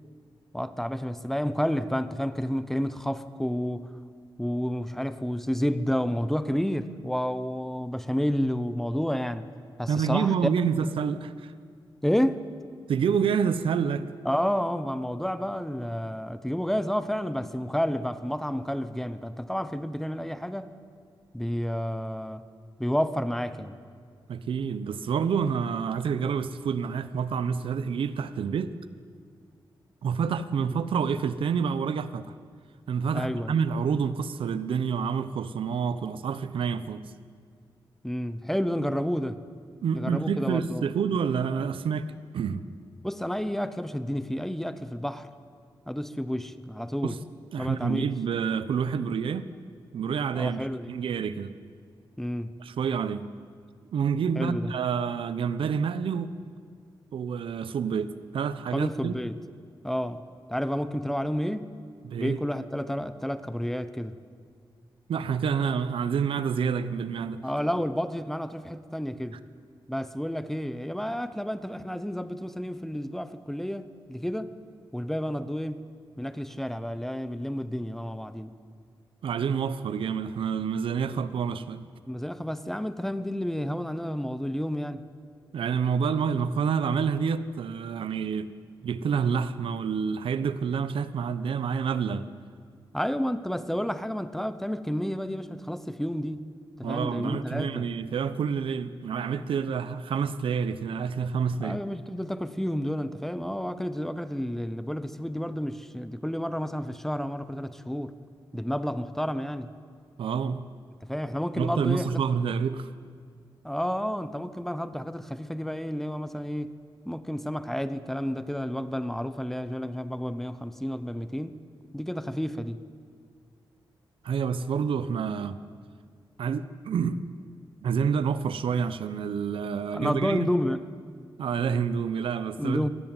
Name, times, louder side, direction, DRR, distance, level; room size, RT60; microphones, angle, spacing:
voice 1, 0.5-3.9 4.4-9.5 9.8-10.5 12.0-12.5 14.2-20.7 21.3-22.4 22.8-23.8 33.1-33.5 38.0-39.4 39.9-40.9 43.0-45.3 45.9-47.2 47.6-48.1 50.3-50.9 52.2-52.5 54.3-54.7 58.7-59.4 59.8-60.2 60.5-61.7 62.2-64.1 67.4-69.4 69.9-74.6 74.9-75.8 76.2-78.5 82.1-85.0 92.9-96.5 96.8-97.9 101.6-108.2 108.5-109.7 111.0-112.2 113.6-116.8 117.0-121.6 121.9-122.8 129.9-130.9 132.6-132.9, equal, 5° left, 13 dB, 0.8 m, -30 dB
voice 2, 9.9-11.5 12.9-14.1 24.3-28.7 30.0-32.3 32.9-37.0 39.8-42.1 42.3-42.6 47.0-47.2 47.5-49.5 49.9-51.5 52.6-53.3 53.9-56.3 57.1-59.1 62.0-62.4 65.1-67.5 79.2-81.8 85.5-88.5 88.8-92.3 96.8-101.8 110.2-110.7 111.6-112.9 124.2-125.6 126.4-127.2 127.8-130.5 131.4-132.9, right 6 dB, 85° right, 14 dB, 1.0 m, -28 dB
25.0 x 18.5 x 9.1 m, 2.1 s
wide cardioid pair, 150°, 9 cm